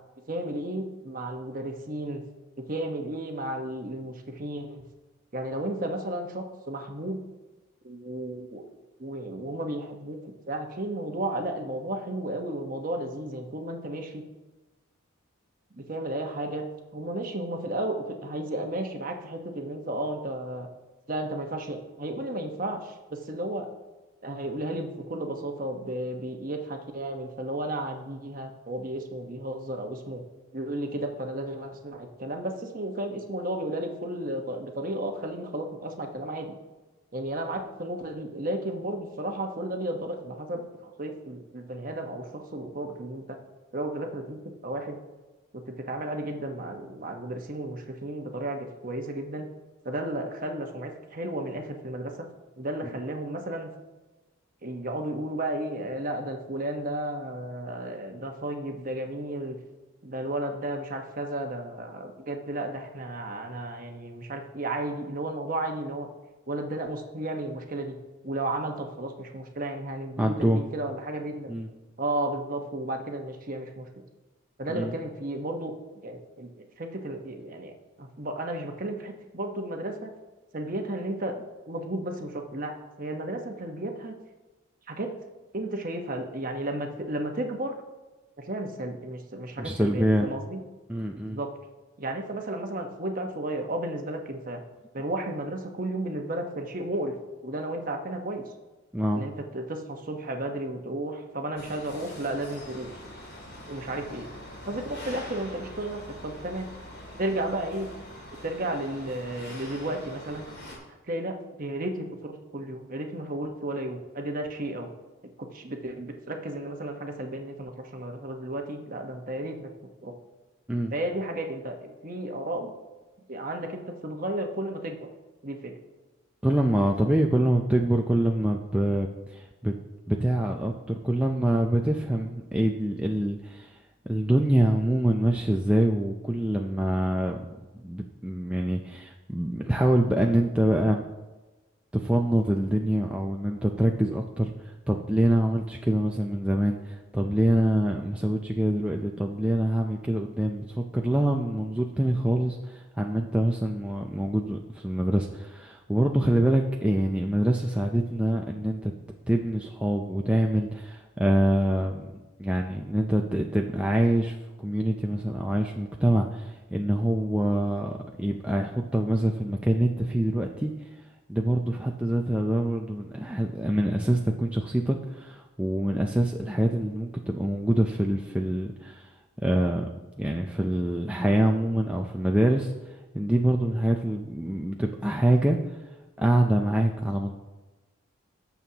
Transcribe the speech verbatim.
بتعمل ايه مع المدرسين، بتعمل ايه مع المشرفين. يعني لو انت مثلا شخص محبوب و- و- وهما بيحبوك وبتاع، هتلاقي الموضوع، لا الموضوع حلو قوي والموضوع لذيذ. يعني طول ما انت ماشي بتعمل اي حاجه، هما ماشي، هما في الاول في هيزق ماشي معاك في حته ان انت اه انت لا انت ما ينفعش، هيقول لي ما ينفعش، بس اللي هو هيقولها لي بكل بساطه، ب- بيضحك يعمل، فاللي هو انا اعديها، هو باسمه بيهزر او اسمه بيقول لي كده، فانا لازم اسمع الكلام، بس اسمه فاهم، اسمه اللي هو بيقولها لي بكل ط- بطريقه تخليني خلاص اسمع الكلام عادي. يعني انا معاك في النقطه دي، لكن برضه الصراحه كل ده بينطبق على حسب شخصيه البني ادم او الشخص اللي قصادك. ان انت في الاول وفي الاخر ممكن تبقى واحد كنت بتتعامل عادي جدا مع مع المدرسين والمشرفين بطريقه كويسه جدا، فده اللي خلى سمعتك حلوه من الاخر في المدرسه، ده اللي خلاهم مثلا يقعدوا يقولوا بقى ايه، آه، لا ده الفلان ده، آه، ده طيب، ده جميل، ده الولد ده مش عارف كذا، ده بجد، لا ده احنا، انا يعني مش عارف ايه، عادي اللي هو الموضوع عادي، اللي هو الولد ده لا مستحيل يعمل المشكله دي، ولو عمل طب خلاص مش مشكله، يعني هنديله عدوه. كلمتين كده ولا حاجه بينا. مم. اه بالظبط، وبعد كده نمشيها مش مشكله. فده اللي مم. بتكلم فيه برضه، يعني حته ال- يعني انا مش بتكلم في حته برضه المدرسه سلبياتها ان انت مضغوط بس مش اكتر، لا هي المدرسه سلبياتها حاجات انت شايفها، يعني لما ت- لما تكبر هتلاقيها مش سلبي، مش مش حاجات مش سلبيه، فاهم سلبيه. قصدي؟ مم. مم. بالظبط. يعني انت مثلا مثلا وانت عيل صغير، اه بالنسبه لك انت مروح المدرسه كل يوم بالنسبه لك كان شيء مقرف، وده انا وانت عارفينها كويس، ان اه. انت ت- تصحى الصبح بدري وتروح، طب انا مش عايز اروح، لا لازم تروح، ومش عارف ايه، فبتروح في الاخر وانت مش طايق نفسك، طب تمام، ترجع بقى ايه، ترجع لل... لدلوقتي مثلا، تلاقي لا دي يا ريتني كنت رحت كل يوم، يا ريتني ما فوتت ولا يوم، ادي ده شيء اهو. ما كنتش بت... بتركز ان مثلا حاجه سلبيه ان انت ما تروحش المدرسه، بس دلوقتي لا ده انت يا ريتك كنت تروح. مم. فهي دي حاجات انت في اراء عندك انت بتتغير كل ما تكبر، دي الفكره. كل ما طبيعي، كل ما بتكبر كل ما ب... بت... بتعقل اكتر، كل ما بتفهم ايه ال... ال... الدنيا عموما ماشية ازاي، وكل ما بت... يعني بتحاول بقى ان انت بقى تفنط الدنيا، او ان انت تركز اكتر. طب ليه انا ما عملتش كده مثلا من زمان؟ طب ليه انا ما سويتش كده دلوقتي؟ طب ليه انا هعمل كده قدام؟ بتفكر لها من منظور تاني خالص عن ما انت مثلا مو- موجود في المدرسة. وبرضه خلي بالك، يعني المدرسة ساعدتنا ان انت ت- تبني صحاب وتعمل، آه يعني ان انت ت- تبقى عايش في كوميونيتي مثلا، او عايش في مجتمع، ان هو يبقى يحطك مثلا في المكان اللي انت فيه دلوقتي. ده برضه في حد ذاتها، ده برضه من أح- من اساس تكوين شخصيتك، ومن اساس الحاجات اللي ممكن تبقى موجودة في ال في ال آه يعني في الحياة عموما او في المدارس. دي برضه من الحاجات اللي بتبقى حاجة قاعدة معاك على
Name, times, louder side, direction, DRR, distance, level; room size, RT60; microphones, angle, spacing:
voice 1, 0.3-2.2 2.7-4.8 5.3-7.2 7.8-8.6 9.0-14.2 15.7-16.6 16.9-20.7 21.1-23.7 24.2-30.2 30.5-36.5 37.1-43.4 43.7-45.0 45.8-49.5 49.8-52.3 52.6-53.7 54.6-59.6 60.0-66.1 66.5-68.0 68.2-71.5 72.0-73.9 74.6-75.7 76.0-77.7 78.0-80.1 80.5-81.4 81.7-82.7 83.0-84.2 84.9-85.1 85.5-87.8 88.4-90.6 91.3-91.5 92.0-94.6 94.9-97.1 97.4-98.4 99.1-102.9 103.7-104.3 104.7-106.7 107.2-107.9 108.4-110.5 110.9-114.9 115.4-119.7 120.0-120.1 120.9-122.7 123.3-125.0 125.4-125.7, right 1 dB, 40° right, 3 dB, 1.0 m, -33 dB
voice 2, 70.2-70.6 71.5-71.7 74.7-74.9 89.6-90.3 90.9-91.4 98.9-99.3 120.7-120.9 126.4-129.7 130.1-133.8 134.1-137.5 137.8-141.0 141.9-158.9 159.3-162.1 162.4-170.7 171.3-179.1 179.4-179.9 180.2-185.8 186.2-187.3, right 1 dB, 5° right, 1 dB, 0.4 m, -25 dB
sound 1, 101.6-110.8, left 1 dB, 50° left, 2.7 m, -43 dB
17.0 x 7.1 x 2.9 m, 1.2 s
head